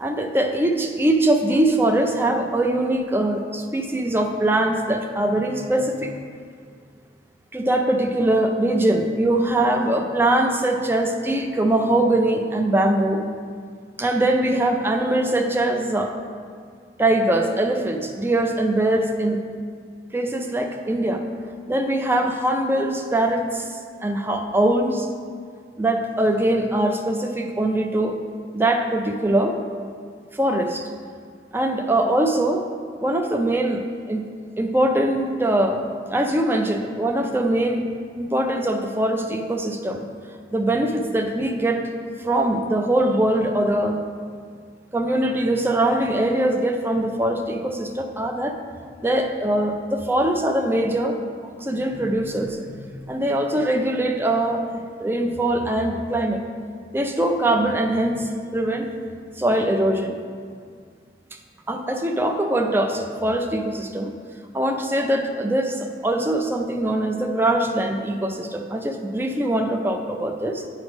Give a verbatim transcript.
And the, each each of these forests have a unique uh, species of plants that are very specific to that particular region. You have uh, plants such as teak, mahogany, and bamboo, and then we have animals such as uh, tigers, elephants, deers, and bears in places like India. Then we have hornbills, parrots, and ho- owls that again are specific only to that particular forest. And uh, also, one of the main im- important, uh, as you mentioned, one of the main importance of the forest ecosystem, the benefits that we get from the whole world or the community, the surrounding areas get from the forest ecosystem are that the, uh, the forests are the major oxygen producers, and they also regulate uh, rainfall and climate. They store carbon and hence prevent soil erosion. Uh, As we talk about the forest ecosystem, I want to say that there's also something known as the grassland ecosystem. I just briefly want to talk about this.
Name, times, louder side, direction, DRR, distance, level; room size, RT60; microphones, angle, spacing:
voice 1, 0.0-6.2 7.5-13.2 14.0-16.1 17.0-19.4 20.1-21.2 21.7-25.1 25.8-28.2 28.5-29.6 30.3-30.9 31.5-32.6 33.0-34.3 34.6-37.9 38.2-40.1 40.5-41.8 42.2-44.0 44.9-48.6 49.0-56.4 56.9-58.9 59.4-60.2 61.7-64.1 64.5-70.6, right 1 dB, 10° right, 5 dB, 0.4 m, -22 dB
9.4 x 3.3 x 5.2 m, 2.1 s
head